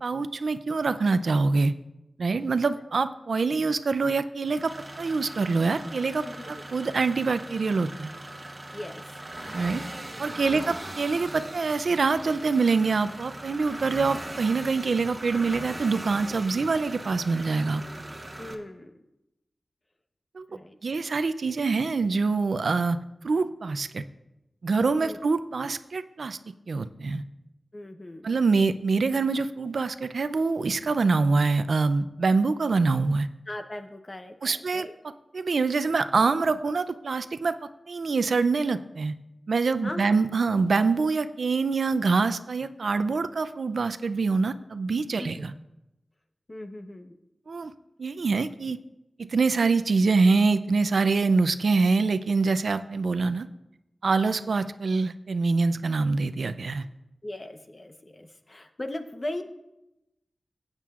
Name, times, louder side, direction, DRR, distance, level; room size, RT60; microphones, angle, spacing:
voice 1, 0.0-1.7 2.2-4.7 5.0-8.1 9.5-9.8 10.2-17.8 20.3-20.4 20.8-23.0 23.2-24.0 24.6-26.4 26.7-27.2 28.2-33.3 34.4-34.9 35.3-37.5 37.9-39.1 39.5-45.5 47.5-47.7 48.0-48.8 49.2-53.5 54.0-56.9, right 4 dB, 80° right, 12 dB, 0.4 m, -25 dB
sound 1, 4.5-18.5, right 1 dB, 30° right, 1.3 m, -40 dB
voice 2, 6.2-6.6 8.7-9.0 10.5-10.8 18.4-19.0 20.5-20.8 25.0-25.2 27.7-28.3 33.5-34.9 39.8-40.1 45.2-45.4 46.5-47.2 57.2-59.4, left 1 dB, 35° left, 6 dB, 0.9 m, -39 dB
16.0 x 8.9 x 2.4 m, 0.93 s
wide cardioid pair, 60°, 0 cm